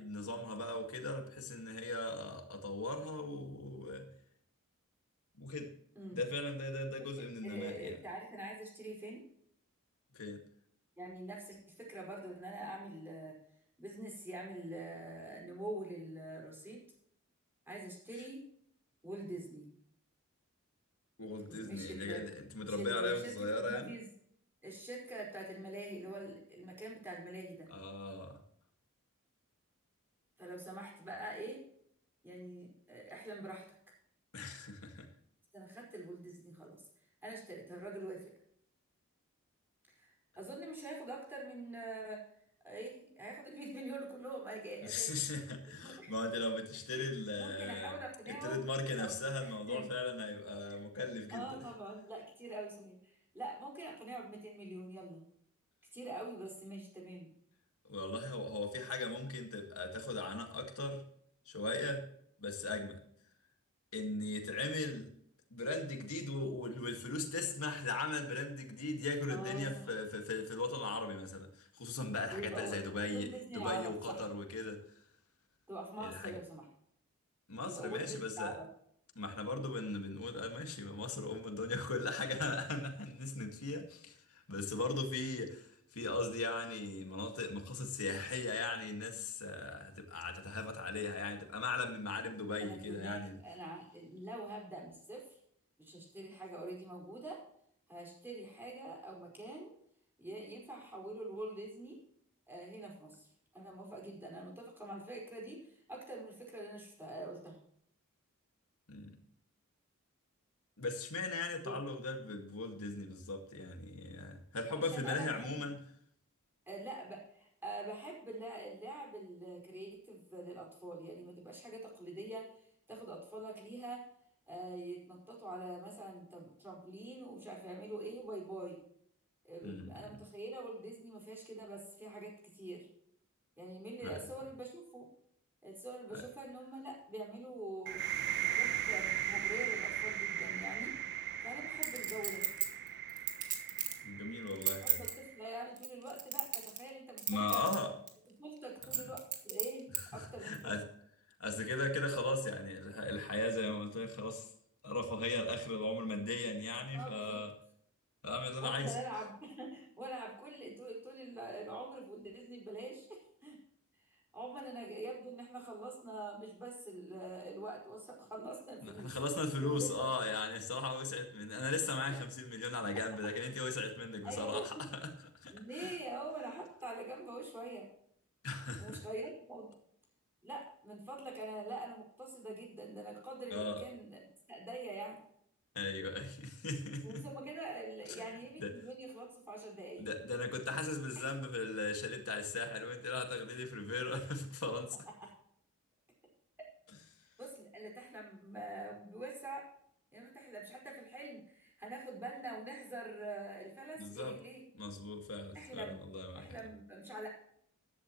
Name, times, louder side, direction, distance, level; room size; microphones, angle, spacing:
voice 1, 0.0-4.1 5.4-5.7 6.1-8.0 10.1-10.4 21.2-24.0 27.7-28.4 34.3-35.1 44.8-48.0 48.3-51.6 57.9-61.0 61.5-62.0 62.4-63.0 63.9-65.1 65.5-74.8 76.0-76.4 77.5-78.6 79.2-93.4 108.9-109.2 110.8-115.8 129.6-130.2 134.0-134.2 136.1-136.2 144.0-145.0 147.3-147.9 149.0-149.1 150.1-150.8 151.4-154.5 154.8-157.5 158.2-158.9 168.8-175.1 175.4-176.0 178.4-179.0 183.5-183.9 185.7-187.2 188.2-188.3 188.6-188.7 190.0-195.0 204.0-204.4 204.7-206.6, left 3 dB, 85° left, 2.1 m, -38 dB
voice 2, 7.2-9.2 11.0-13.4 13.8-16.8 17.7-18.4 19.0-19.7 21.5-22.2 22.7-24.1 24.6-27.7 30.4-31.6 32.2-33.6 35.5-36.8 37.2-38.2 40.0-42.3 42.6-45.2 45.8-46.2 46.9-47.1 47.4-48.6 49.0-49.1 49.4-49.9 50.7-50.8 51.3-55.2 55.9-57.3 69.3-70.0 72.3-74.3 75.7-76.7 77.6-78.7 92.6-95.4 95.8-97.4 97.9-99.7 100.2-102.0 102.5-103.3 103.5-107.6 111.6-111.8 114.7-115.5 116.7-124.1 124.5-128.8 129.4-132.9 133.6-135.1 135.6-138.0 138.5-141.0 141.4-142.5 144.8-147.6 148.4-150.7 156.9-157.4 158.6-163.6 164.1-169.2 169.6-170.1 174.2-174.8 175.5-177.9 178.8-179.8 180.4-184.2 184.5-185.2 187.0-190.1 191.2-191.3 194.1-194.3 195.2-195.3 197.4-199.6 200.1-204.6 205.5-206.0 206.3-207.3, right 2 dB, 10° right, 5.1 m, -45 dB
sound 1, 137.9-145.4, right 12 dB, 50° right, 0.7 m, -38 dB
Chink clink, 141.8-144.0 144.5-145.1 145.8-146.9 147.2-147.8 148.1-148.2 148.8-150.0 150.5-150.6, right 10 dB, 35° right, 2.1 m, -35 dB
14.5 x 12.0 x 3.1 m
head